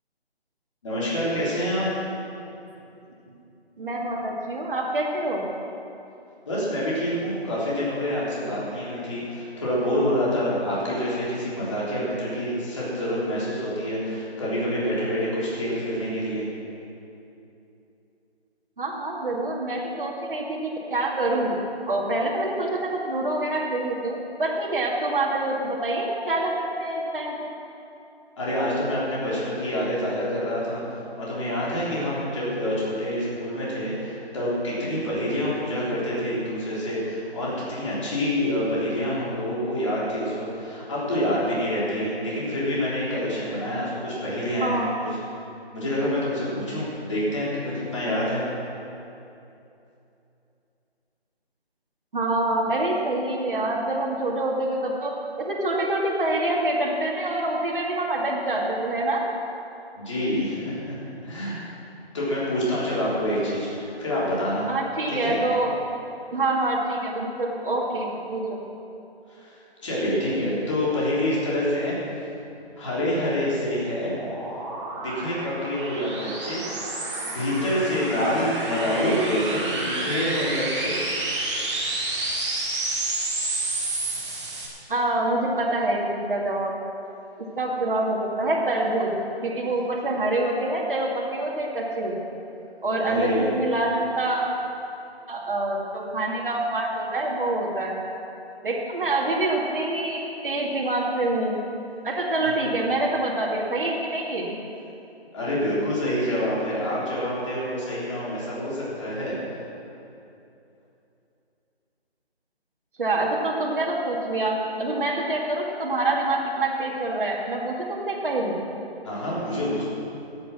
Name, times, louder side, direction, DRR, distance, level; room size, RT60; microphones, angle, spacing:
voice 1, 0.8-1.9 6.5-16.5 28.4-45.1 45.7-48.5 60.0-60.9 61.2-61.6 62.1-64.7 65.1-65.4 69.3-72.0 72.8-74.1 74.9-76.6 77.2-81.0 93.0-93.5 105.3-109.6 119.0-119.8, equal, 30° left, -7 dB, 3.8 m, -27 dB
voice 2, 3.8-5.5 18.8-21.6 21.9-27.5 44.6-44.9 52.1-55.1 55.4-59.2 64.7-65.8 66.3-68.6 84.9-86.7 87.4-89.1 89.4-92.2 92.8-94.4 95.3-98.0 98.6-101.6 102.0-104.6 113.0-118.6, right 2 dB, 55° right, -3 dB, 2.3 m, -26 dB
sound 1, 72.8-84.7, right 2 dB, 25° right, 2.2 m, -30 dB
16.0 x 9.4 x 6.2 m, 2.8 s
figure-of-eight pair, 170°, 32 cm